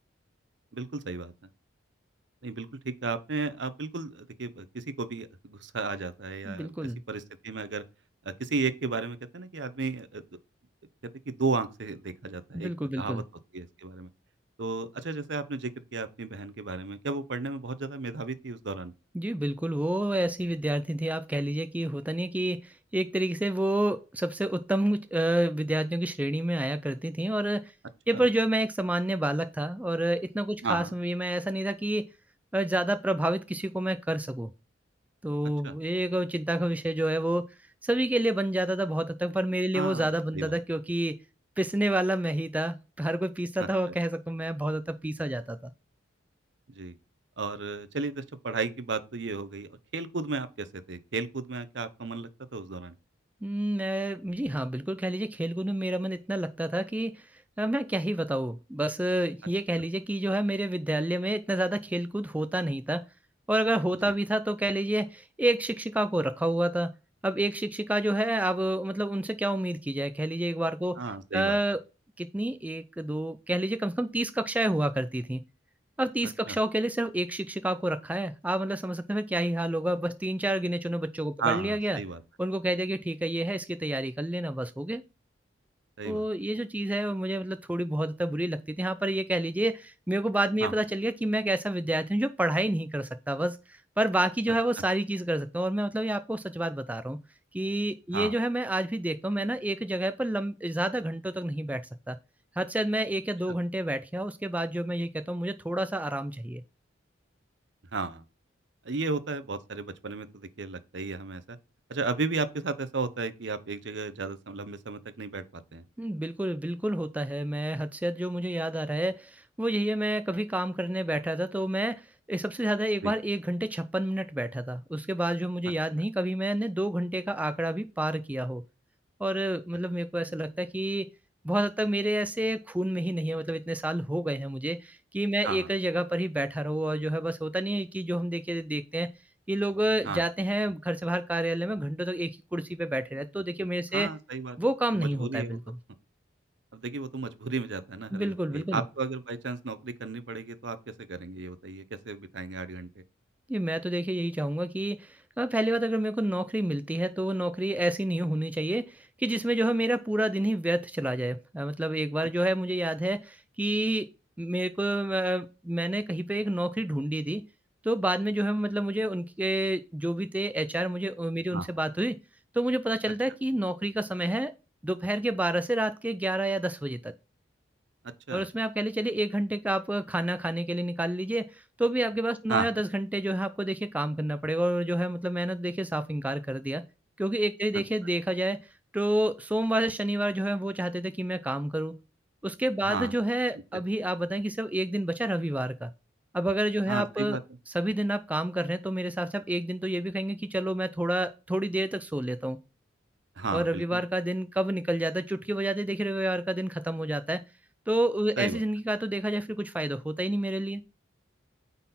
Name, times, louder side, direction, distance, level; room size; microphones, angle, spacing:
voice 1, 0.7-1.3 2.4-7.8 8.3-10.2 11.3-12.7 13.0-13.2 13.5-14.1 14.6-18.9 28.1-28.2 30.6-30.9 35.6-35.7 39.7-40.6 43.9-44.0 46.8-47.0 47.4-52.9 64.0-64.1 71.0-71.6 76.5-76.6 81.4-82.2 86.0-86.3 90.6-90.7 98.1-98.3 107.9-108.2 108.8-111.6 111.9-115.8 123.0-123.1 135.4-135.7 140.0-140.2 143.9-144.6 145.0-145.6 146.7-150.8 151.1-152.9 171.5-171.7 178.3-178.4 182.5-182.7 192.9-193.1 196.9-197.4 203.4-204.0 208.4-208.6, right 4 dB, 65° right, 0.8 m, -33 dB
voice 2, 6.4-7.0 12.5-13.2 19.1-27.7 28.1-32.1 32.5-34.5 35.2-37.5 37.8-41.2 41.6-45.7 53.4-63.0 63.5-66.9 67.2-71.1 71.3-71.8 72.2-75.4 76.0-82.0 82.4-85.0 86.0-97.2 97.5-101.8 102.1-102.2 102.6-106.6 116.0-128.6 129.2-131.1 131.4-139.1 139.5-144.1 144.6-145.8 148.1-148.8 153.5-164.1 164.4-167.4 167.8-172.2 172.5-174.5 174.8-177.1 178.3-186.8 187.2-188.6 188.9-191.9 192.4-195.9 196.3-197.4 197.7-202.6 203.5-207.4 207.9-210.8, right 1 dB, 10° right, 0.3 m, -29 dB
9.3 x 4.1 x 4.2 m
head